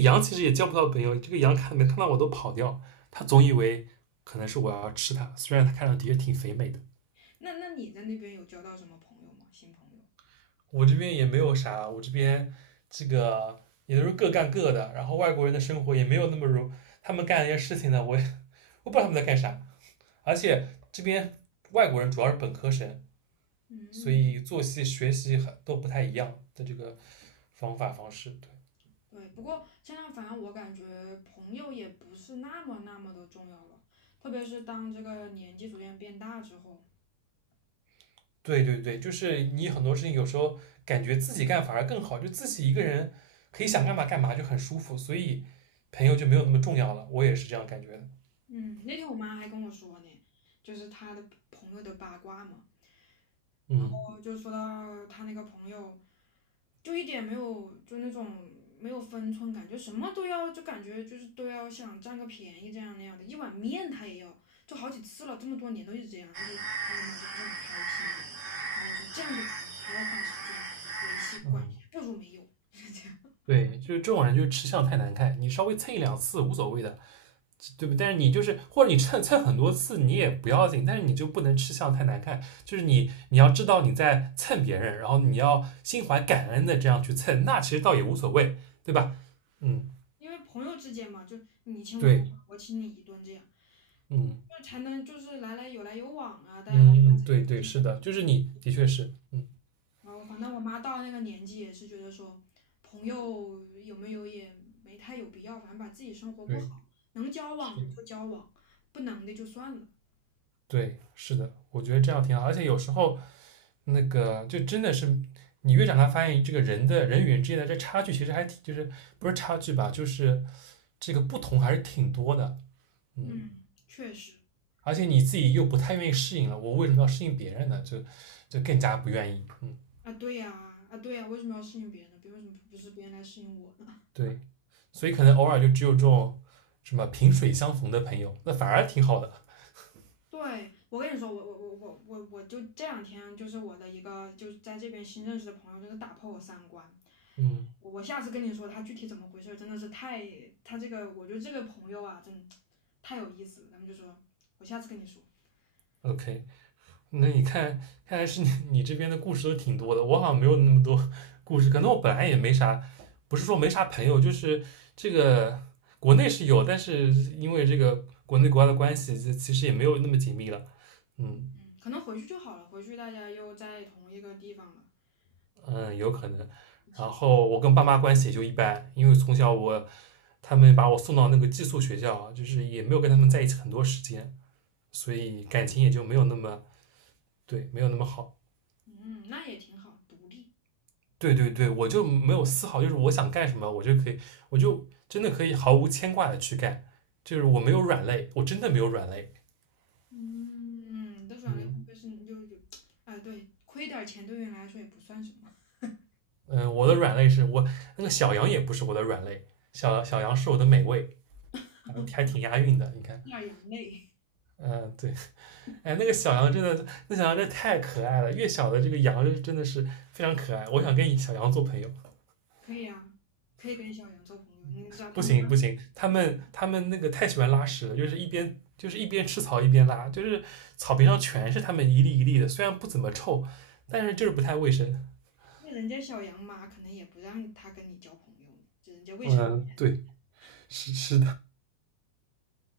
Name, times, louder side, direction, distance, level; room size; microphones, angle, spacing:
voice 1, 0.0-3.8 4.3-6.8 10.7-12.6 12.9-13.6 13.9-18.4 18.9-19.7 20.3-21.3 21.7-23.0 24.1-27.3 27.6-28.4 38.5-43.1 43.5-45.5 45.9-48.1 53.7-54.0 71.4-71.7 73.5-77.2 77.6-89.2 89.6-90.0 92.0-92.3 94.1-94.4 96.7-99.4 106.5-106.7 110.7-113.5 113.9-115.3 115.6-120.7 121.0-122.6 123.2-123.3 124.9-129.8 134.2-134.4 134.9-136.4 136.9-139.9 147.4-147.7 156.0-156.5 157.1-163.0 163.3-165.7 166.0-170.7 171.2-171.6 175.6-176.7 177.0-180.1 180.4-184.4 184.9-186.6 187.5-188.3 191.2-196.8 197.3-199.3 201.5-201.8 206.5-209.4 209.7-211.1 212.0-213.3 214.6-222.0 224.6-224.8 225.2-235.1 235.5-235.6 239.2-240.1 240.4-241.3, right 9 dB, 85° right, 2.0 m, -25 dB
voice 2, 7.2-10.0 23.7-24.2 29.1-36.8 48.5-50.2 50.6-53.2 53.8-56.0 56.8-73.3 90.2-92.2 92.5-93.9 94.5-96.9 97.4-98.2 100.0-102.4 102.8-106.8 107.1-109.9 123.2-124.4 130.0-134.0 140.3-147.4 147.8-152.5 153.0-154.2 154.6-155.2 171.3-174.9 175.8-175.9 176.9-177.2 188.9-190.5 200.1-206.0 211.5-212.1 213.2-214.1 215.7-215.8 222.6-223.1 223.6-225.5 235.6-239.4 240.4-240.5, left 5 dB, 70° left, 1.7 m, -41 dB
sound 1, 66.3-71.4, right 4 dB, 65° right, 1.0 m, -36 dB
5.2 x 2.1 x 3.7 m
omnidirectional pair, 3.3 m